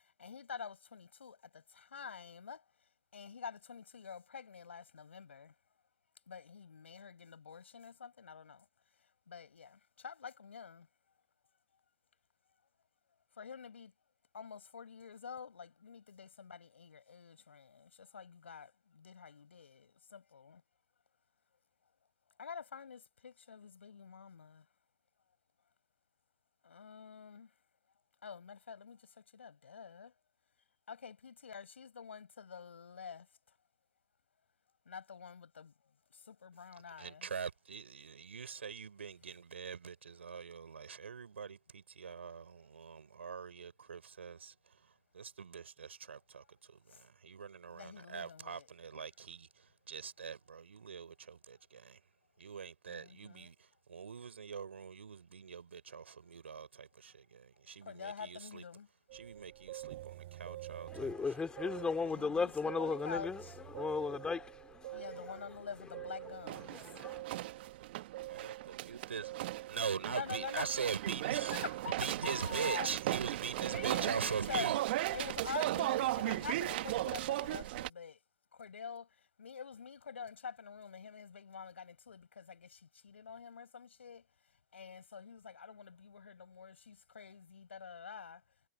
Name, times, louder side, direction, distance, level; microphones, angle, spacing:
voice 1, 0.2-2.6 3.1-5.5 6.3-8.7 9.3-10.9 13.4-13.9 14.3-20.6 22.4-24.7 26.6-27.5 28.2-30.1 30.9-33.3 34.8-35.7 36.1-37.3 46.9-47.0 47.7-49.0 52.9-53.5 57.8-58.9 62.0-63.6 64.9-66.8 70.0-70.7 71.5-72.9 73.6-74.7 75.1-78.2 78.5-84.2 84.7-88.4, left 6 dB, 85° left, 6.8 m, -47 dB
voice 2, 37.0-52.0 52.4-58.6 59.1-62.2 68.3-69.3 69.7-71.6 71.9-74.8 75.1-75.3, right 6 dB, 85° right, 5.0 m, -42 dB
sound 1, 59.1-59.3 59.7-61.3 61.6-62.3 62.7-64.5 64.8-65.5 65.9-77.9, right 16 dB, 60° right, 1.2 m, -38 dB
voice 3, 60.9-63.4 63.7-65.0 66.7-67.2, left 4 dB, 15° left, 2.6 m, -36 dB
hypercardioid pair, 110°, 6 cm